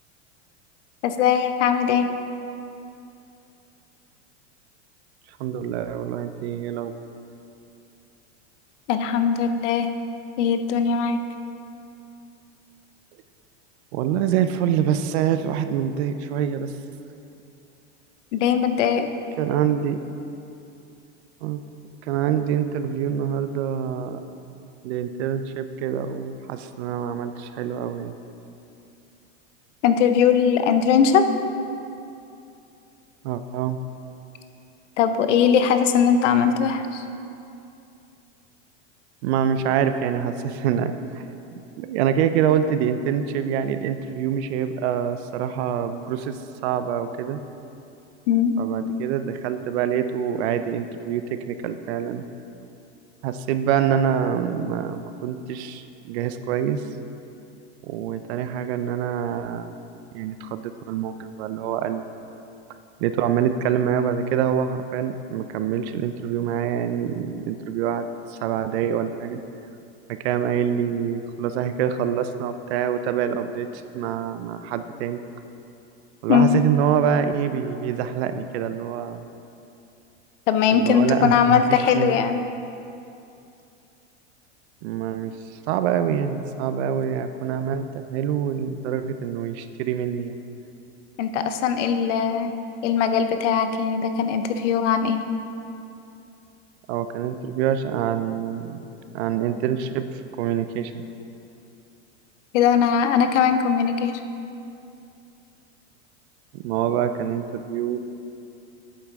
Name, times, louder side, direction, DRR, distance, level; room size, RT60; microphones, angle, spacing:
voice 1, 1.0-2.1 8.9-9.9 10.4-11.2 18.3-19.1 29.8-31.2 35.0-37.0 48.3-48.5 76.3-76.6 80.5-82.4 91.2-92.5 92.8-95.2 102.5-104.1, left 7 dB, 85° left, 8 dB, 0.7 m, -20 dB
voice 2, 5.4-7.3 13.9-16.7 19.4-20.0 21.4-21.6 22.0-24.2 24.8-28.2 33.2-33.8 39.2-41.2 41.8-47.4 48.6-52.3 53.2-56.8 57.8-59.7 60.1-62.2 63.0-69.4 70.1-75.2 76.2-79.2 80.7-81.6 81.9-82.2 84.8-85.3 85.7-90.4 96.9-98.9 99.1-100.1 100.4-101.0 106.5-108.0, right 9 dB, 65° right, 10 dB, 0.6 m, -25 dB
8.5 x 7.4 x 3.6 m, 2.7 s
supercardioid pair, 140°, 35 cm